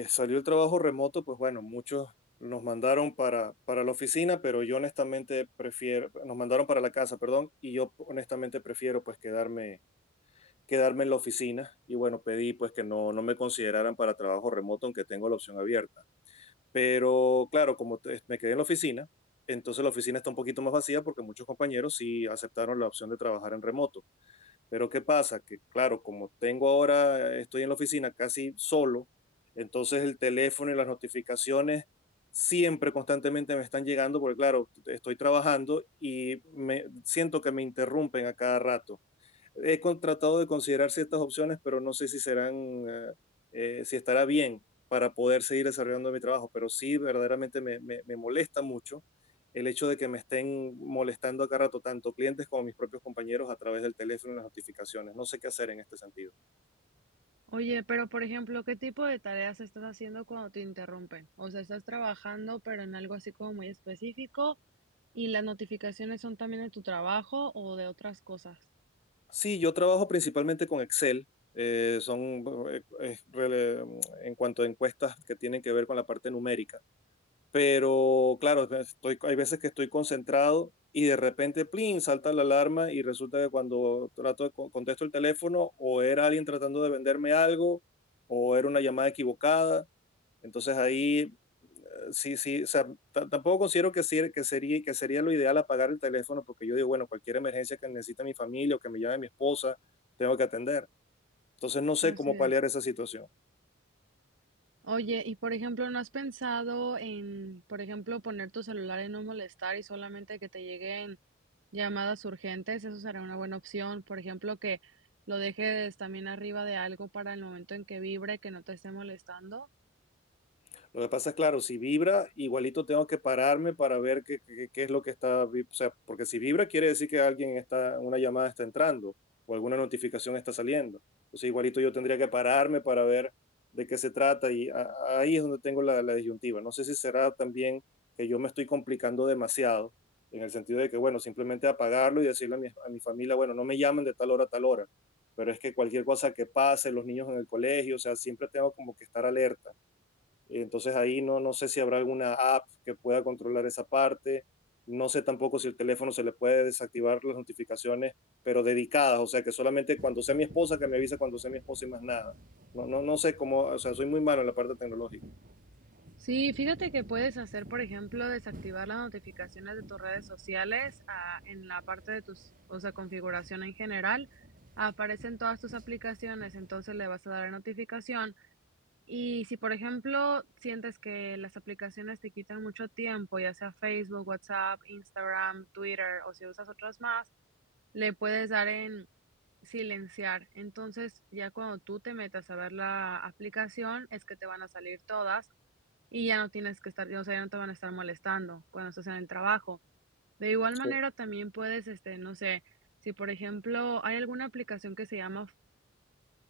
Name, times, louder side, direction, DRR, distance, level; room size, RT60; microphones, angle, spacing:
voice 1, 0.0-2.1 2.4-9.8 10.7-15.9 16.7-19.1 19.5-23.9 24.7-25.4 25.7-29.0 29.6-31.8 32.4-39.0 39.6-43.1 43.5-44.6 44.9-49.0 49.5-54.5 54.8-56.3 69.3-71.2 71.6-76.6 77.5-80.7 80.9-87.8 88.3-89.8 90.4-91.3 91.9-99.8 100.2-100.9 101.6-103.3 120.9-129.1 129.5-131.0 131.3-133.3 133.7-137.8 138.2-139.9 140.3-144.9 145.4-149.6 150.5-154.4 154.9-157.4 157.7-158.1 158.5-162.3 162.7-165.2 200.8-200.9, left 4 dB, 35° left, 0.6 m, -29 dB
voice 2, 57.5-64.5 65.1-68.6 102.0-102.5 104.8-111.2 111.7-114.8 115.3-119.7 166.2-172.4 172.7-174.3 174.8-178.3 179.1-187.2 187.9-189.1 189.6-195.4 196.1-199.8 200.4-202.6 203.0-205.5, right 4 dB, 85° right, 1.1 m, -35 dB
Moscow suburban train Belorusskiy, 160.0-177.1, right 1 dB, 45° right, 4.9 m, -53 dB
open air
head